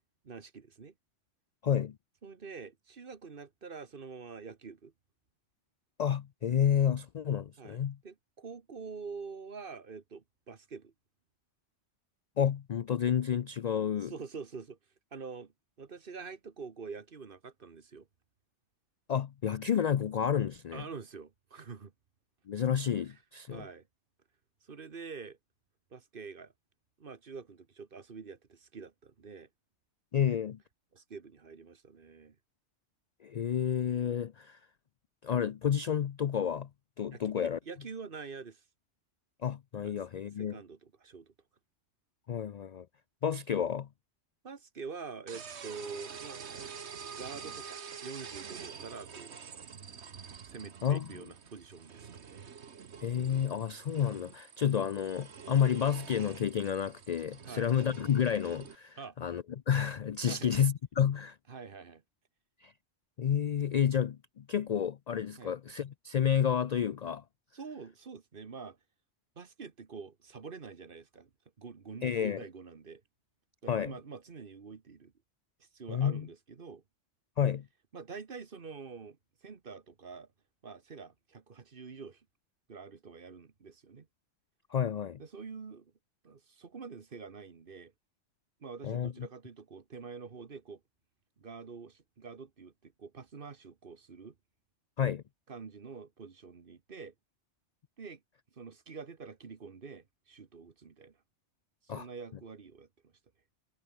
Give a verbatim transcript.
軟式ですね。はい。それで、中学になったらそのまま野球部。あ、ええ、あ、そうなんですはい。ね。で、高校は、えっと、バスケ部。あ、また全然違う。そうそうそうそう。あの、私が入った高校は野球部なかったんですよ。あ、野球部ない高校あるんですあ、あね。るんですよ。珍しいですね。はい。それで、バスケが、まあ中学の時ちょっと遊びでやってて好きだったんで、ええ、バスケ部に入りましたね。へえ、あれ、ポジションとかは、ど、野球、どこやられる？野球は内野です。あ、内野、へセカえ。ンドとかショートとか。はいはいはい。バスケは？バスケは、えっと、まあ、ガードとかよんじゅうごどからこう攻めていくようあ、なポジションですかね。へえ、あ、そうなんだ。ちょっとあの、あんまりバスケの経験がなくて、スはい。ラムダンクぐらいの、あ、あの、知識ですけど。はいはいはい。えー、えーじゃあ、結構、あれですはい。か、せ、攻め側というか、そう、そうですね。まあ、バスケってこう、サボれないじゃないですか。ご、ご、ご対えごなんで。だから、まあ、え、はい。まあ、常に動いている必要はあるんでうん、すけど、はい。まあ、大体その、センターとか、まあ、背がひゃくはちじゅう以上ぐらいある人がやるんですよね。はい、はい。で、そういう、そこまでの背がないんで、まあ、私はどちらあかというと、こう、手前の方で、こう、ガードをし、ガードって言って、こう、パス回しをこうするはい。感じのポジションにいて、で、その隙が出たら切り込んで、シュートを打つみたいな、そんあ、な役割をやってましたね。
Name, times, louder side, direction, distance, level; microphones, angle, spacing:
voice 1, 0.2-0.9 2.2-4.9 7.6-7.8 8.0-10.9 14.0-14.8 15.1-15.5 15.8-18.1 20.7-21.9 23.5-23.9 24.6-25.4 25.9-26.5 27.0-29.5 30.9-32.3 37.1-38.6 39.8-40.0 40.4-41.3 44.4-49.9 50.5-52.5 57.4-57.7 59.0-59.2 60.3-60.5 61.5-62.0 65.4-65.5 67.5-68.8 69.4-71.3 71.6-73.0 73.6-75.1 75.6-76.8 77.9-80.3 80.6-82.2 82.7-84.1 85.2-85.9 86.2-87.9 88.6-90.8 91.4-94.4 95.5-97.1 98.0-98.2 98.5-101.2 101.8-103.1, right 5 dB, 50° right, 1.4 m, -46 dB
voice 2, 1.6-2.0 6.0-8.0 12.4-14.1 19.1-20.8 22.5-23.6 30.1-30.6 33.2-34.6 35.2-36.7 37.0-37.6 39.4-40.6 42.3-42.9 43.2-43.9 50.8-51.1 53.0-61.4 62.6-62.7 63.2-67.2 72.0-72.4 73.7-73.9 75.9-76.3 77.4-77.7 84.7-85.2 88.8-89.1 95.0-95.2 101.9-102.1, left 8 dB, 55° left, 0.4 m, -30 dB
sound 1, 45.3-58.7, right 6 dB, 65° right, 1.5 m, -47 dB
omnidirectional pair, 1.2 m